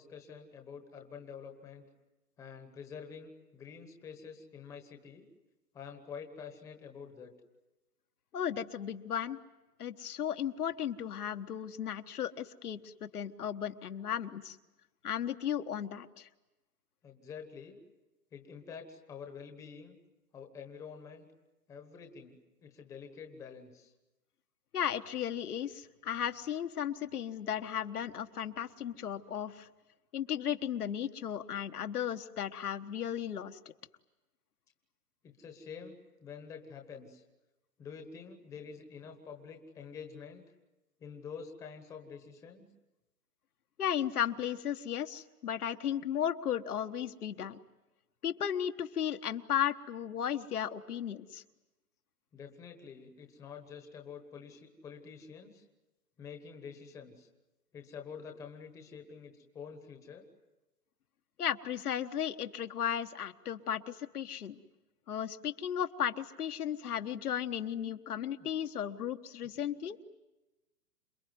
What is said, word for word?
discussion about urban development and preserving green spaces in my city. I am quite passionate about that. Oh, that's a big one. It's so important to have those natural escapes within urban environments. I'm with you on that. Exactly. It impacts our well being, our environment, everything. It's a delicate balance. Yeah, it really is. I have seen some cities that have done a fantastic job of integrating the nature and others that have really lost it. It's a shame when that happens. Do you think there is enough public engagement in those kinds of decisions? Yeah, in some places, yes, but I think more could always be done. People need to feel empowered to voice their opinions. Definitely, it's not just about politi- politicians making decisions, it's about the community shaping its own future. Yeah, precisely. It requires active participation. Uh, speaking of participations, have you joined any new communities or groups recently?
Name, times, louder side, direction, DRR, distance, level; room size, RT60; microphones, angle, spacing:
voice 1, 0.0-1.9 2.4-5.2 5.7-7.3 17.0-17.8 18.3-20.0 20.3-21.3 21.7-22.4 22.6-23.9 35.2-37.2 37.8-40.4 41.0-42.6 52.3-55.6 56.2-57.3 57.7-60.2 67.5-68.5 69.4-70.0, left 6 dB, 5° left, 4 dB, 1.1 m, -48 dB
voice 2, 8.3-9.4 9.8-14.6 15.0-16.3 24.7-29.7 30.1-33.6 43.8-47.6 48.2-51.4 61.4-64.6 65.1-70.0, left 9 dB, 65° left, 8 dB, 1.4 m, -35 dB
28.0 x 21.0 x 9.5 m, 1.1 s
hypercardioid pair, 160°, 48 cm